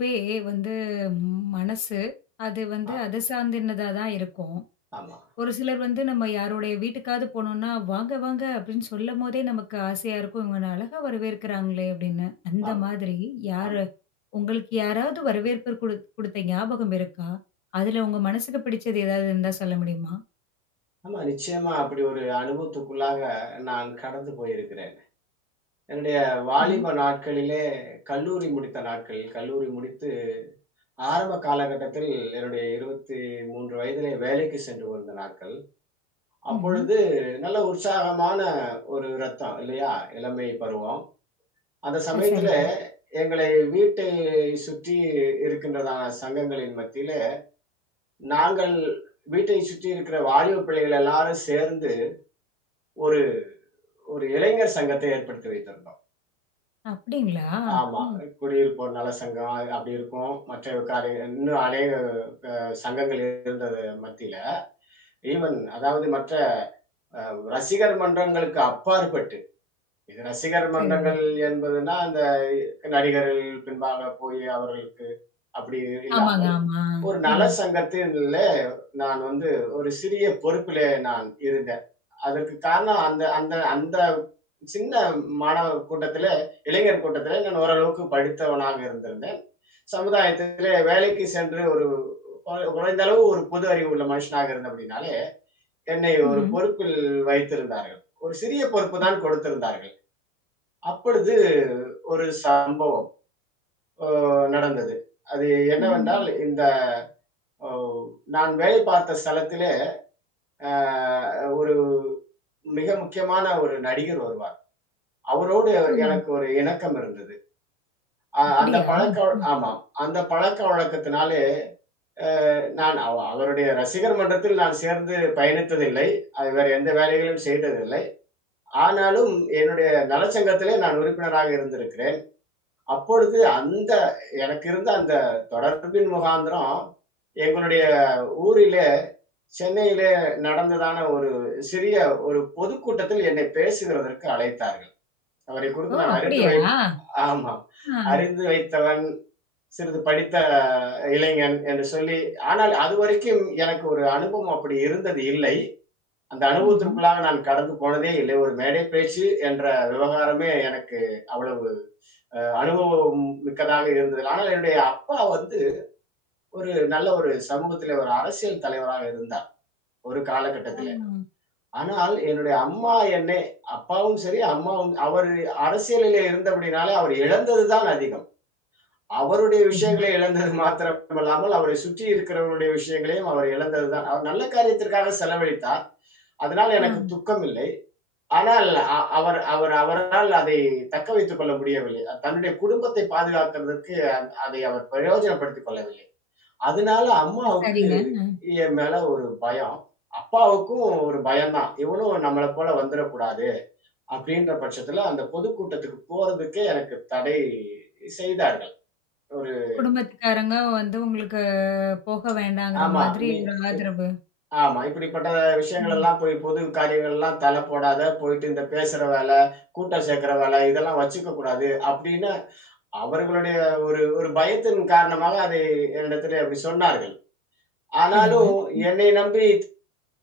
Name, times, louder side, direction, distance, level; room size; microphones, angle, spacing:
voice 1, 0.0-2.1 2.4-4.6 5.4-13.9 14.3-17.4 17.7-20.2 26.6-26.9 36.5-36.9 42.1-42.7 56.8-58.2 70.8-71.1 76.1-77.5 96.2-96.6 105.8-106.3 115.9-116.2 118.6-119.5 145.9-147.0 147.8-148.3 156.6-157.0 170.7-171.2 179.7-180.0 186.8-187.1 197.6-198.4 209.8-214.2 215.8-216.1 228.1-228.9, left 9 dB, 65° left, 1.1 m, -26 dB
voice 2, 21.0-24.9 25.9-30.5 31.0-35.6 36.4-41.0 41.8-47.4 48.2-49.0 49.3-52.1 53.0-53.5 54.0-55.9 57.7-64.6 65.2-66.7 67.1-69.4 70.1-75.2 75.5-76.5 77.0-81.8 82.2-84.2 84.7-89.4 89.9-95.3 95.9-99.9 100.8-103.1 104.0-105.0 105.3-107.1 107.6-110.0 110.6-112.2 112.6-114.5 115.2-117.4 118.3-121.7 122.2-128.1 128.7-132.2 132.9-136.9 137.4-139.1 139.5-144.8 145.5-146.6 147.1-149.2 149.8-155.7 156.3-161.8 162.3-165.8 166.5-169.4 170.0-170.9 171.7-178.2 179.1-185.9 186.4-187.8 188.3-196.0 196.6-198.1 198.4-199.8 200.1-203.6 204.1-208.7 209.3-209.8 212.7-213.8 214.5-222.5 222.9-227.2 227.9-229.6, equal, 5° right, 1.2 m, -23 dB
3.8 x 2.5 x 4.1 m
supercardioid pair, 155°, 38 cm